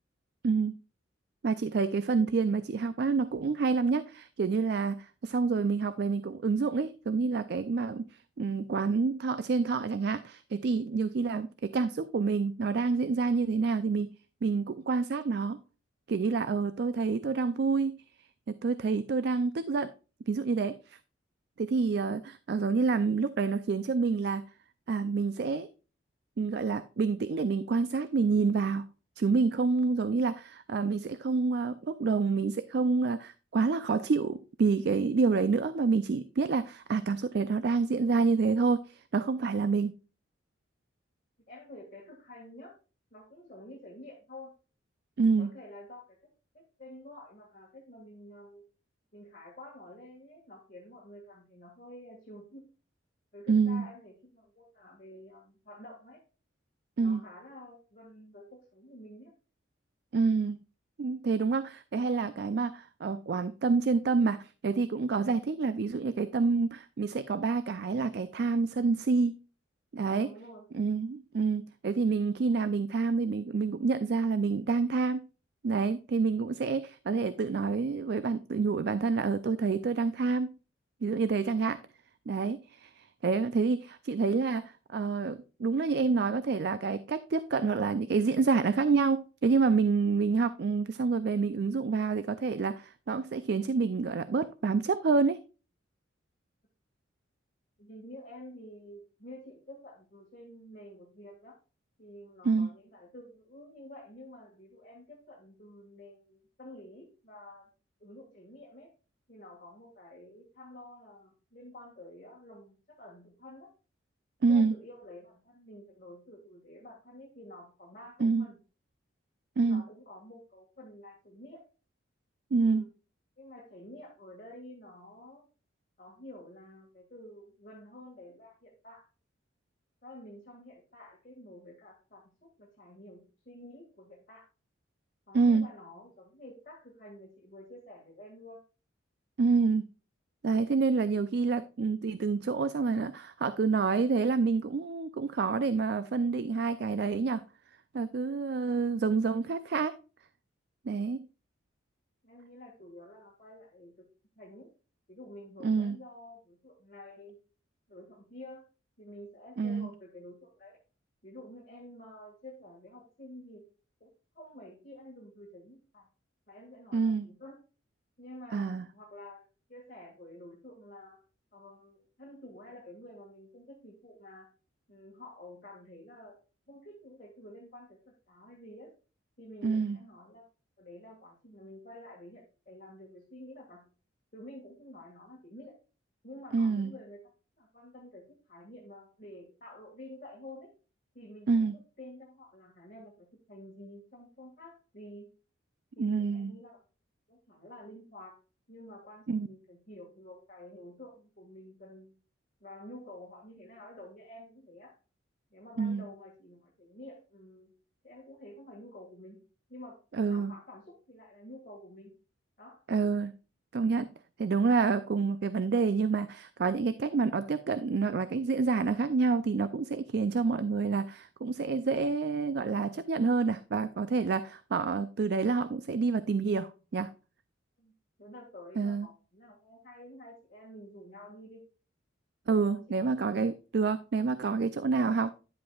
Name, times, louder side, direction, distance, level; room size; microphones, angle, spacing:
voice 1, 0.4-0.8 1.4-14.1 14.4-15.6 16.1-18.0 18.5-19.9 20.3-21.0 21.6-24.4 24.9-25.7 26.4-28.9 29.2-40.0 45.2-45.5 53.5-53.9 57.0-57.2 60.1-60.6 61.0-69.4 69.9-70.3 70.7-75.3 75.6-80.5 81.0-81.8 82.3-95.4 102.5-102.7 114.4-114.7 118.2-118.5 119.6-119.8 122.5-122.8 135.3-135.7 139.4-139.9 140.4-147.4 147.9-149.9 150.9-151.3 155.6-156.0 159.6-159.9 166.9-167.3 168.5-168.8 179.6-180.0 186.5-186.9 191.5-191.8 196.0-196.5 199.3-199.5 205.8-206.0 210.1-210.5 212.9-213.3 213.7-214.1 214.4-227.1 228.8-229.1 232.5-235.3, right 4 dB, 55° right, 0.4 m, -28 dB
voice 2, 41.5-42.7 43.1-44.5 45.4-48.6 49.1-52.6 53.3-56.2 57.0-59.3 70.2-70.7 97.8-101.6 102.0-107.7 108.0-108.9 109.3-113.7 114.5-118.6 119.6-121.7 122.6-122.9 123.4-125.4 126.0-129.1 130.0-134.5 135.3-138.6 152.2-154.1 154.4-154.7 155.1-157.4 157.9-158.6 159.0-160.8 161.2-163.6 164.0-164.1 164.4-166.1 166.5-167.6 168.2-171.2 171.5-174.5 174.9-176.4 176.7-178.9 179.4-180.4 180.8-183.9 184.3-185.8 186.2-190.7 191.1-191.7 192.0-195.3 196.0-196.8 197.3-198.4 198.7-202.1 202.6-204.9 205.5-207.7 208.0-209.4 209.7-210.0 210.3-212.1 212.6-212.8 227.8-227.9 228.2-231.6 232.6-233.0, left 1 dB, 45° left, 1.9 m, -50 dB
10.5 x 7.6 x 2.3 m
head